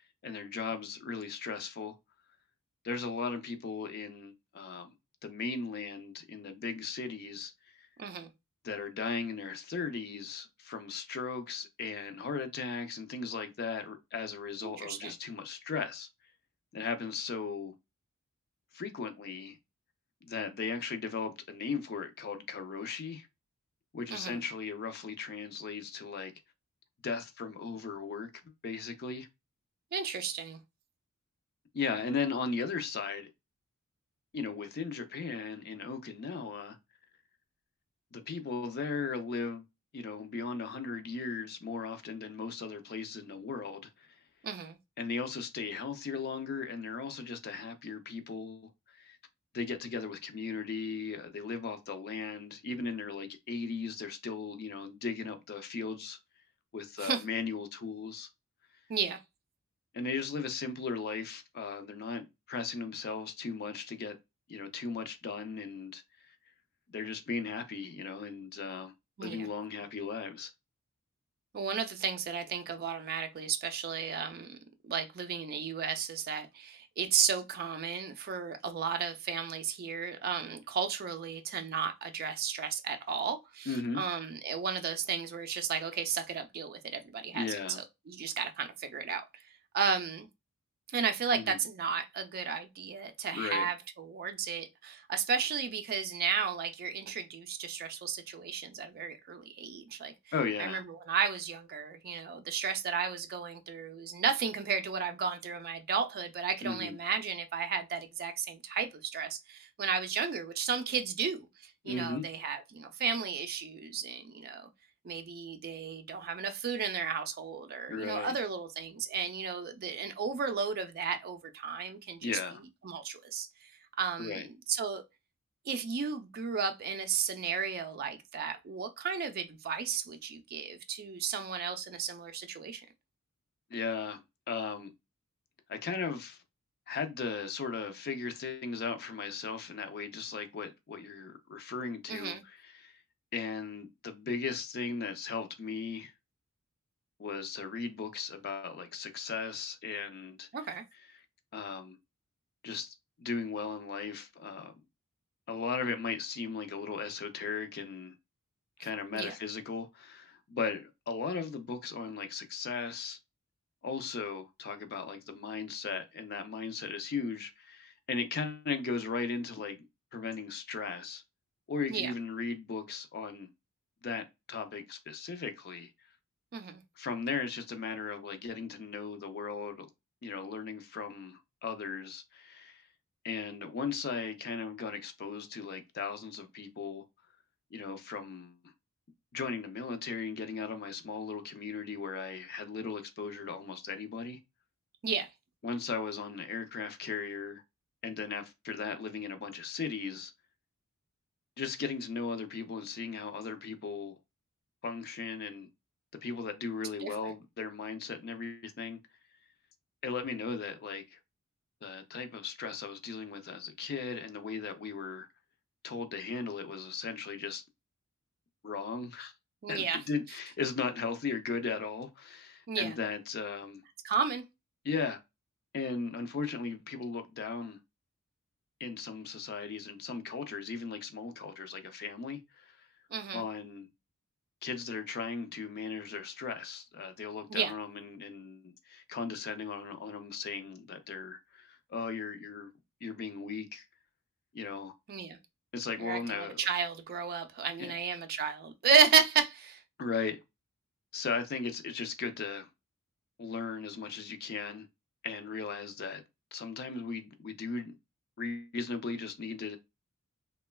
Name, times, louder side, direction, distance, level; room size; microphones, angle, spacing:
voice 1, 0.2-1.9 2.8-4.9 5.2-7.9 8.6-16.1 16.7-17.7 18.7-19.6 20.2-23.3 23.9-26.3 27.0-28.3 28.6-29.3 31.7-33.3 34.3-36.8 38.1-39.6 39.9-44.1 45.0-49.2 49.5-56.2 56.7-58.3 59.9-64.2 64.5-66.3 66.9-68.9 69.2-70.5 83.7-84.0 87.3-87.8 91.3-91.6 93.3-93.7 100.3-100.8 106.6-107.0 111.8-112.3 117.9-118.3 122.2-122.6 124.2-124.5 133.7-134.2 134.5-134.9 135.7-136.4 136.9-143.0 143.3-146.1 147.2-150.5 151.5-152.0 152.6-154.7 155.5-158.1 158.8-163.2 163.8-169.8 170.1-171.2 171.7-173.5 174.0-175.9 177.0-179.9 180.2-182.8 183.2-187.0 187.7-188.6 189.3-194.4 195.6-197.6 198.0-200.3 201.6-204.2 204.8-205.7 206.2-209.0 210.0-211.2 211.8-215.3 215.8-217.6 218.6-219.3 219.7-223.8 224.8-225.2 225.7-227.8 228.8-232.8 233.3-233.9 234.6-242.7 243.0-243.9 244.5-244.9 245.7-246.6 247.8-247.9 250.0-250.4 251.1-252.7 253.4-254.9 255.2-256.2 256.5-257.9 258.4-259.8, left 5 dB, 45° left, 0.4 m, -37 dB
voice 2, 8.0-8.3 14.6-15.1 24.1-24.4 29.9-30.6 44.4-44.8 57.0-57.2 58.9-59.2 69.2-69.5 71.5-74.6 74.8-89.2 89.7-90.3 90.9-100.1 100.6-114.7 115.0-122.3 122.8-123.7 124.0-125.0 125.7-132.9 142.1-142.4 150.5-150.8 159.1-159.3 171.9-172.1 176.5-176.8 195.0-195.3 207.0-207.1 219.6-220.0 222.7-222.9 224.0-224.4 233.1-233.4 237.5-237.7 245.1-245.4 246.0-249.8, right 6 dB, 45° right, 0.4 m, -33 dB
3.0 x 2.2 x 2.2 m
head